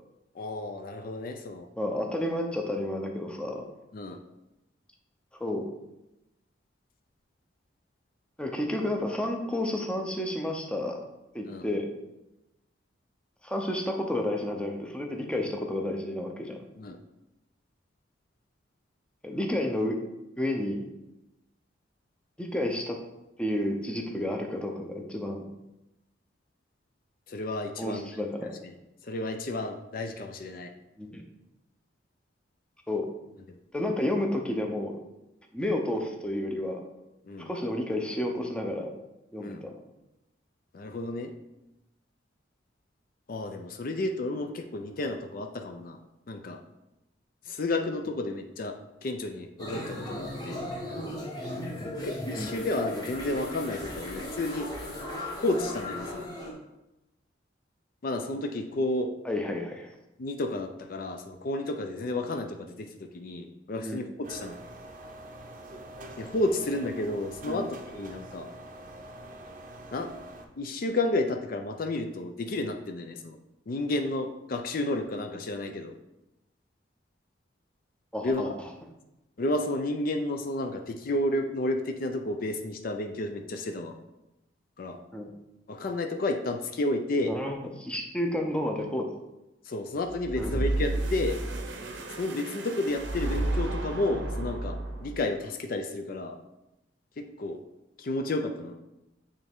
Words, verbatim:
ああ、なるほどね、その、まあ、当たり前っちゃ当たり前だけどさ、うん。そう。だから結局なんか参考書参集しましたって言っうん。て、参集したことが大事なんじゃなくて、それで理解したことが大事なわけじゃん。うん。理解のう上に、理解したっていう事実があるかどうかが一番それは一本番大事。質だから。確かに。それは一番大事かもしれない。うん。そう。でなんか読むときでも、目を通すというよりは、うん。少しの理解しようとしながら読んでた。うん。なるほどね。ああ、でもそれで言うと俺も結構似たようなとこあったかもな。なんか、数学のとこでめっちゃ顕著に覚えたことがあって、実うん。習ではなんか全然わかんないことを普通に放置したんだよね、そのまだその時、こはいはいはい。う、にとかだったから、その高にとかで全然わかんないとか出てきた時に、俺は普通にうん。放置したのよ。で、放置するんだけど、その後うん。になんか、ないっしゅうかんぐらい経ってからまた見るとできるようになってんだよね、その人間の学習能力かなんか知らないけど、あ俺は、あ。俺はその人間のそのなんか適応力、能力的なとこをベースにした勉強めっちゃしてたわ。だから、うん。わかんないとこは一旦つけ置いて、なるほど。いっしゅうかんごまで放置。そう、その後に別の勉強やって、その別のとこでやってる勉強とかも、そのなんか理解を助けたりするから、結構気持ちよかったな。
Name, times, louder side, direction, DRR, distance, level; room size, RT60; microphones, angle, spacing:
voice 1, 0.3-1.7 3.9-4.2 11.4-11.6 16.8-17.0 27.3-28.1 28.6-28.7 29.0-30.7 33.5-33.6 37.3-37.5 39.4-39.6 40.7-41.3 43.3-46.0 46.3-46.6 47.5-48.8 49.0-51.0 52.0-54.7 55.4-56.3 58.0-59.1 60.2-64.6 66.2-68.5 69.9-70.2 70.6-73.4 73.7-75.9 78.2-78.5 79.4-83.9 84.8-85.0 85.7-87.3 89.6-91.4 92.1-96.4 97.2-97.6 98.0-98.7, left 2 dB, 50° left, 5 dB, 0.4 m, -31 dB
voice 2, 1.8-3.7 5.4-5.6 8.4-11.0 11.3-11.9 13.4-16.6 19.2-20.0 20.4-20.9 22.4-23.0 23.4-25.4 27.8-28.5 31.0-31.2 32.9-33.1 33.7-34.9 35.5-36.8 37.4-38.9 39.3-39.7 52.4-52.5 59.2-59.9 63.8-64.0 67.5-67.6 78.1-78.5 85.1-85.3 87.3-89.0 90.4-90.5, left 1 dB, 5° left, 2 dB, 0.6 m, -31 dB
sound 1, 49.6-56.5, left 1 dB, 20° left, 1.3 m, -36 dB
sound 2, 64.2-70.4, right 1 dB, 45° right, 0.6 m, -45 dB
sound 3, 90.1-95.3, right 2 dB, 75° right, 0.8 m, -32 dB
8.6 x 3.3 x 3.5 m, 0.94 s
head